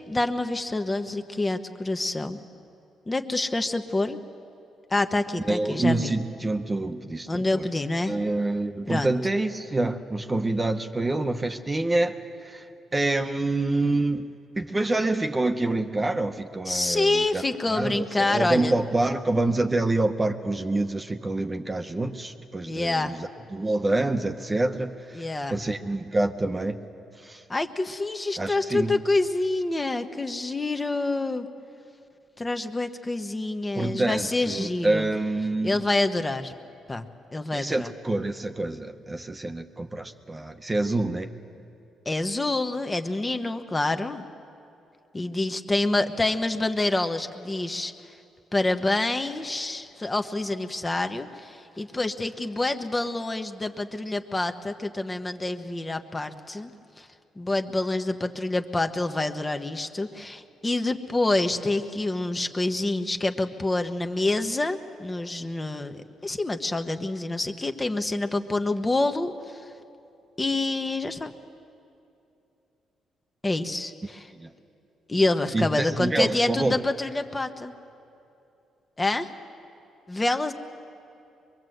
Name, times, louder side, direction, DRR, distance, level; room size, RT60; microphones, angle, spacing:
voice 1, 0.1-2.4 3.1-4.2 4.9-6.1 7.3-8.1 8.9-9.1 16.6-18.7 22.7-23.1 25.1-25.6 27.5-31.5 32.4-35.1 35.6-36.5 36.9-37.0 37.3-37.9 42.0-44.2 45.1-47.9 48.5-56.7 57.0-57.1 57.4-69.7 70.4-71.3 73.4-74.3 75.1-77.7 79.0-79.3 80.1-80.5, left 2 dB, 20° left, 6 dB, 1.2 m, -27 dB
voice 2, 5.4-7.7 8.0-12.7 12.9-14.3 14.6-26.8 27.2-27.4 28.4-29.0 33.7-35.8 37.5-41.3 74.4-74.5 75.5-76.8, right 2 dB, 20° right, 7 dB, 1.1 m, -27 dB
23.0 x 23.0 x 7.9 m, 2.7 s
cardioid pair, 90°, 0 cm